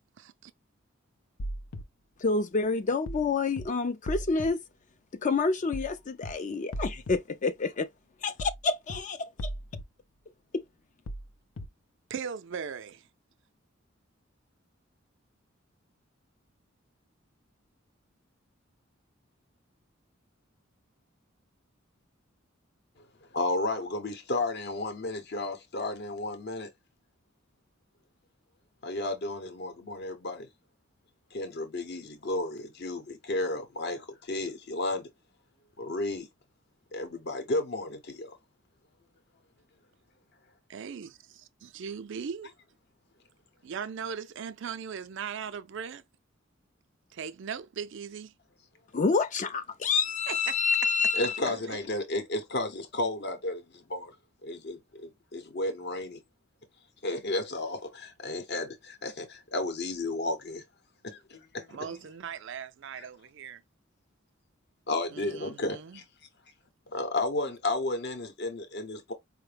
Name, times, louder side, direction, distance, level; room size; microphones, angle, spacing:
voice 1, 0.2-0.5 12.1-13.1 40.7-41.1 41.6-42.5 43.6-46.0 47.1-48.3 50.3-51.8 61.7-63.6 65.1-66.0, right 7 dB, 65° right, 0.4 m, -39 dB
sound 1, 1.4-1.8 3.1-3.3 3.6-3.7 4.1-4.5 5.7-5.9 6.2-6.3 6.7-7.2 8.4-8.6 8.9-9.0 9.4-9.8 11.1-11.3 11.6-11.7, equal, 85° left, 0.6 m, -36 dB
voice 2, 2.2-4.6 5.1-7.9 8.2-9.5 10.5-10.6 48.9-51.4, left 4 dB, 40° left, 0.4 m, -28 dB
voice 3, 23.3-26.7 28.8-30.5 31.3-35.1 35.8-36.3 36.9-38.4 51.1-54.1 54.4-56.2 57.0-60.6 61.0-62.1 63.0-63.1 64.9-66.0 66.9-69.1, left 2 dB, 55° left, 0.8 m, -33 dB
4.8 x 2.1 x 3.3 m
head